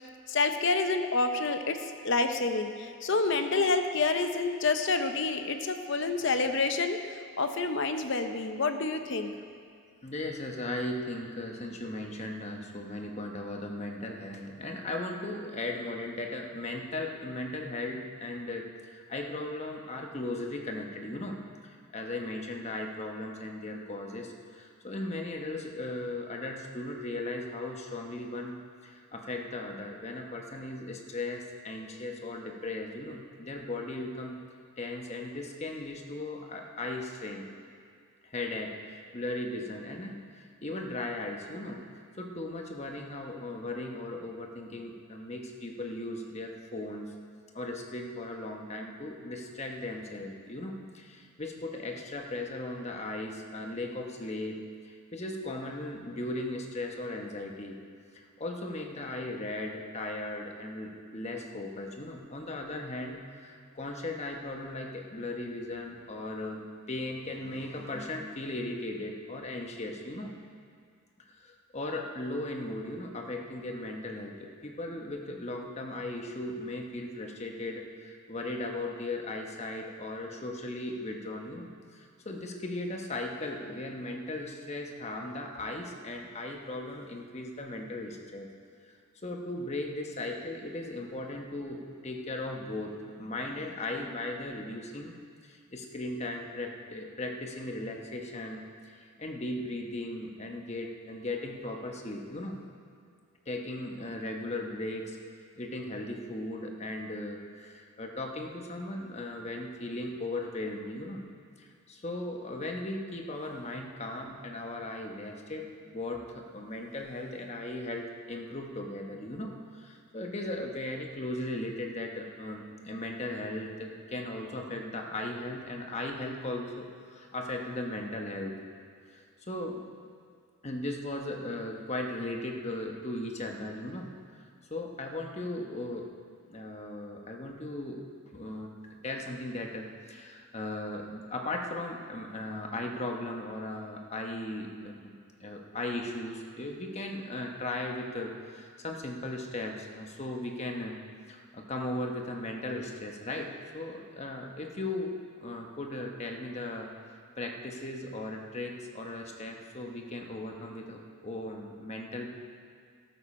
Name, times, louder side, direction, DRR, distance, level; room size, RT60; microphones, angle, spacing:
voice 1, 0.3-9.3, left 3 dB, 55° left, 7 dB, 0.8 m, -28 dB
voice 2, 10.0-28.6 28.8-34.4 34.8-37.5 38.2-47.1 47.5-54.6 54.8-57.8 58.1-70.3 71.2-88.5 88.8-88.9 89.2-95.1 95.4-102.6 103.5-105.2 105.6-111.2 111.6-128.6 129.1-129.8 130.6-134.1 134.4-136.1 136.5-138.0 138.3-138.7 139.0-151.0 151.3-162.3, left 2 dB, 30° left, 2 dB, 1.1 m, -37 dB
13.5 x 12.5 x 4.3 m, 2.1 s
head